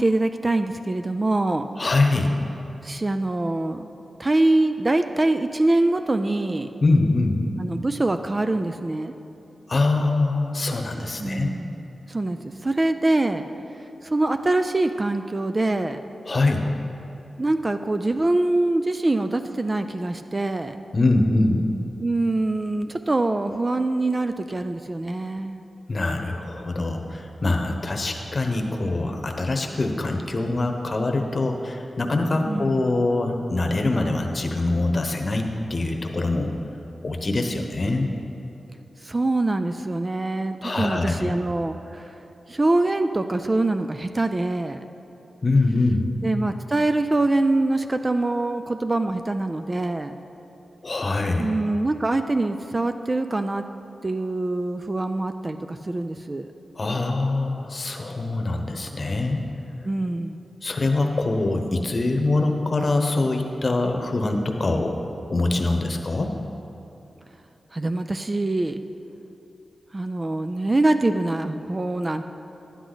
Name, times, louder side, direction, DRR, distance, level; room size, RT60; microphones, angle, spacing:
voice 1, 0.0-1.7 2.8-3.9 4.2-6.7 7.6-9.1 11.2-13.4 14.0-16.0 17.4-20.8 22.0-25.6 32.4-33.0 39.0-42.1 42.5-44.8 46.2-50.1 51.4-53.6 54.0-56.5 59.8-60.4 67.7-68.8 69.9-72.2, right 2 dB, 25° right, 8 dB, 0.3 m, -24 dB
voice 2, 1.8-2.3 6.8-7.4 9.7-11.5 16.2-16.6 20.9-21.7 25.9-36.5 37.0-38.1 40.6-41.3 45.4-46.1 50.8-51.5 56.8-59.4 60.6-64.9 65.3-66.3, left 2 dB, 40° left, 4 dB, 1.0 m, -23 dB
11.5 x 10.0 x 3.9 m, 2.8 s
wide cardioid pair, 105°, 0 cm